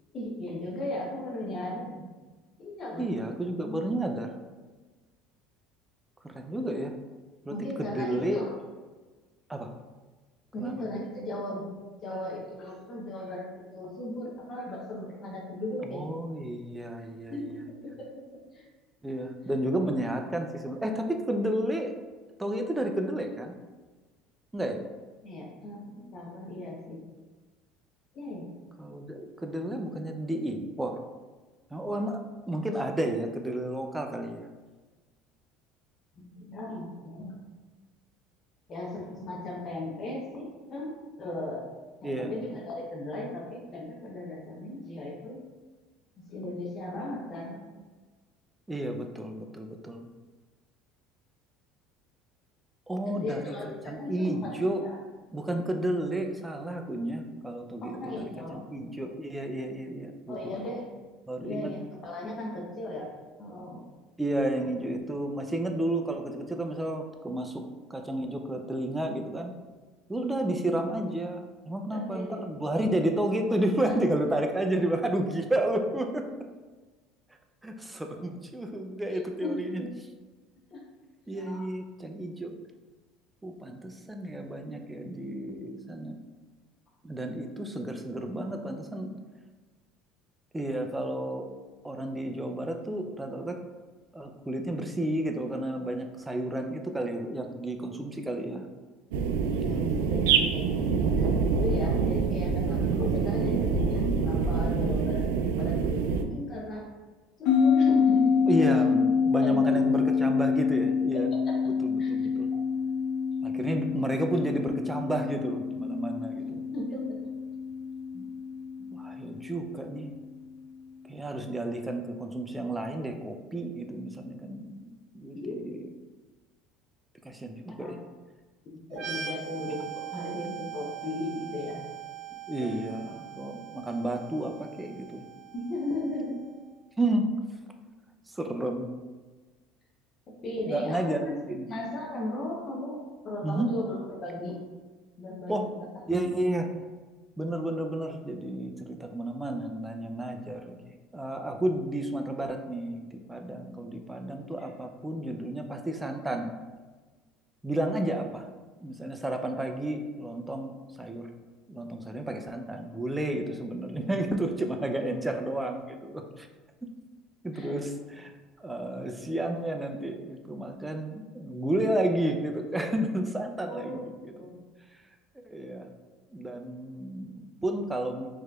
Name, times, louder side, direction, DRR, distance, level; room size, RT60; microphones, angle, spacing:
voice 1, 0.1-2.0 2.6-3.1 7.5-8.5 10.5-11.6 12.0-13.5 13.7-16.1 17.3-18.1 18.5-18.6 25.2-27.0 28.1-28.5 36.2-37.3 38.7-41.6 42.0-45.4 46.2-47.6 53.0-55.0 57.8-58.6 60.3-60.8 61.4-63.1 63.4-63.8 64.6-64.7 71.9-72.4 73.8-73.9 79.1-79.9 80.7-80.8 81.3-81.7 99.4-106.8 107.4-108.4 108.9-109.0 109.4-109.8 111.1-111.6 112.0-112.3 116.7-117.2 125.3-125.5 127.7-127.9 128.7-131.8 132.6-132.9 135.5-136.4 140.4-141.4 141.7-143.0 143.2-144.6 145.2-145.6 146.2-146.3 167.5-167.8 173.7-174.0 174.4-174.6, left 1 dB, 40° left, -2 dB, 0.9 m, -36 dB
voice 2, 3.0-4.3 6.2-6.9 7.4-8.4 9.5-9.7 10.6-10.8 15.8-17.6 19.0-21.9 22.4-23.5 24.5-24.8 28.8-31.0 31.7-32.2 32.5-34.4 42.0-42.4 48.7-50.1 52.9-53.5 53.9-54.9 55.3-58.2 58.5-60.6 61.3-61.7 64.2-67.6 67.9-69.5 70.1-76.3 77.6-79.8 81.3-82.5 83.4-86.2 87.0-89.1 90.5-91.5 91.8-93.6 94.1-98.7 100.7-101.1 108.5-108.9 109.3-111.3 111.8-112.5 113.4-116.6 118.1-118.3 118.8-120.1 121.1-125.9 127.2-128.0 129.7-129.8 130.1-130.3 132.5-135.3 137.0-137.2 138.3-138.9 140.6-141.2 141.5-141.7 143.4-143.7 145.5-145.7 146.1-146.7 147.4-156.5 157.6-158.5 158.8-161.3 161.7-166.5 167.4-168.3 168.6-174.3 175.4-175.9 176.3-178.3, right 1 dB, 10° right, 4 dB, 0.5 m, -31 dB
sound 1, 99.1-106.2, right 5 dB, 85° right, 0.3 m, -26 dB
sound 2, 107.5-120.2, left 6 dB, 70° left, 0.6 m, -27 dB
sound 3, 128.9-136.4, right 8 dB, 50° right, 1.4 m, -41 dB
4.6 x 3.1 x 2.3 m, 1.3 s
supercardioid pair, 95°, 0 cm